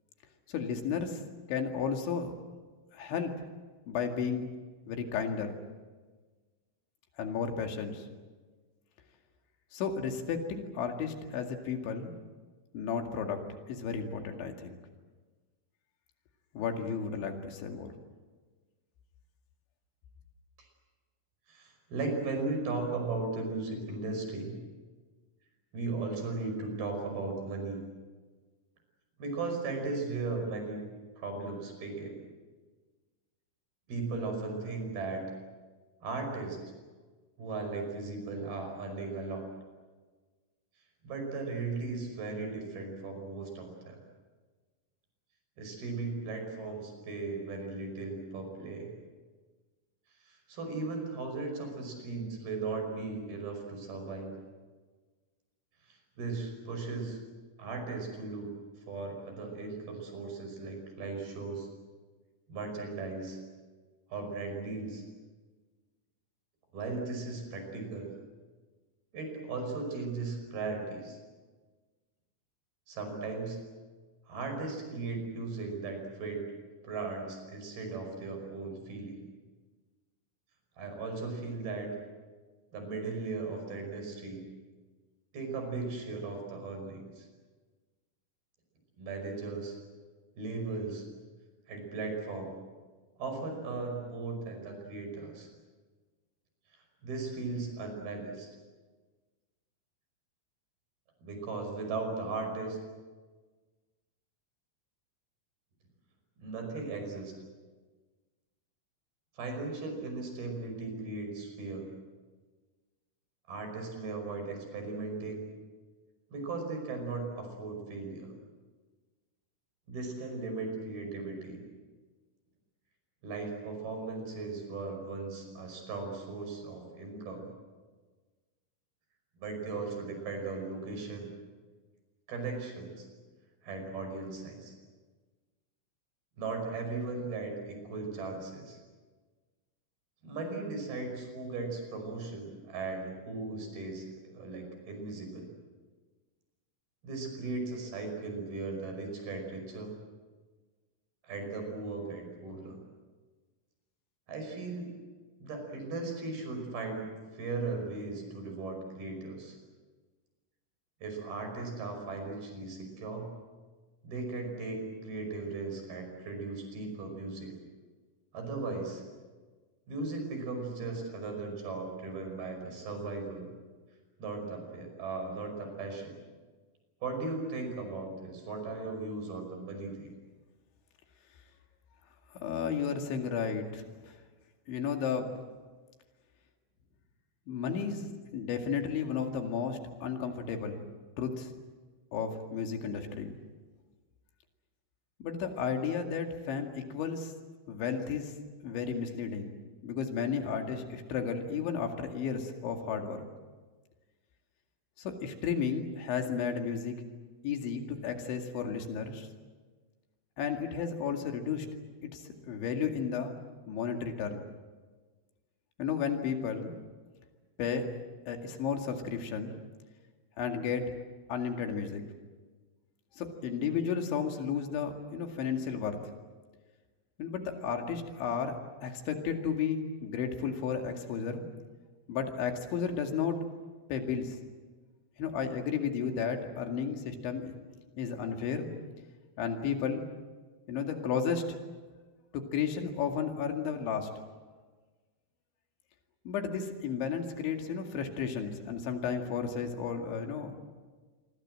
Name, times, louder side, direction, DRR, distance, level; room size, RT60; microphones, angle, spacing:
voice 1, 0.5-1.2 1.5-2.3 2.9-3.3 3.9-4.5 4.9-5.6 7.2-8.1 9.7-12.1 12.7-13.4 13.7-14.8 16.5-17.9 182.4-184.1 184.7-185.3 187.5-190.8 191.2-191.5 192.1-193.4 195.2-197.3 197.7-198.3 198.6-199.5 199.8-203.2 205.0-207.0 207.4-209.3 210.4-211.7 212.0-213.4 213.7-214.4 215.8-216.7 217.6-217.9 218.3-219.5 220.4-220.9 221.3-222.0 223.2-226.0 227.2-228.5 228.8-231.5 232.1-233.4 233.9-234.4 235.2-237.5 238.0-238.7 239.4-240.0 240.7-241.4 242.3-244.1 246.3-250.6, left 6 dB, 70° left, 4 dB, 4.4 m, -33 dB
voice 2, 21.5-24.6 25.7-27.8 29.2-30.8 31.2-32.2 33.9-35.2 36.0-36.6 37.4-39.5 41.0-44.0 45.6-48.9 50.2-54.4 55.9-57.2 57.6-58.5 58.9-61.7 62.5-63.4 64.1-65.0 66.7-68.1 69.1-71.2 72.9-73.6 74.3-76.5 76.8-79.2 80.8-81.9 82.7-84.5 85.3-87.3 89.0-89.8 90.4-91.1 91.7-92.5 93.2-95.5 97.0-98.5 101.2-102.8 106.4-107.3 109.4-111.9 113.5-115.5 116.3-118.3 119.9-121.6 123.2-127.5 129.4-131.3 132.3-133.1 133.6-134.8 136.4-138.8 140.2-145.5 147.0-149.9 151.2-152.8 154.3-154.9 155.4-159.6 161.0-163.3 164.0-167.5 168.3-169.0 169.9-173.5 174.2-176.2 177.0-180.1, right 3 dB, 50° right, 4 dB, 7.1 m, -37 dB
27.0 x 24.0 x 7.7 m, 1.3 s
omnidirectional pair, 5.9 m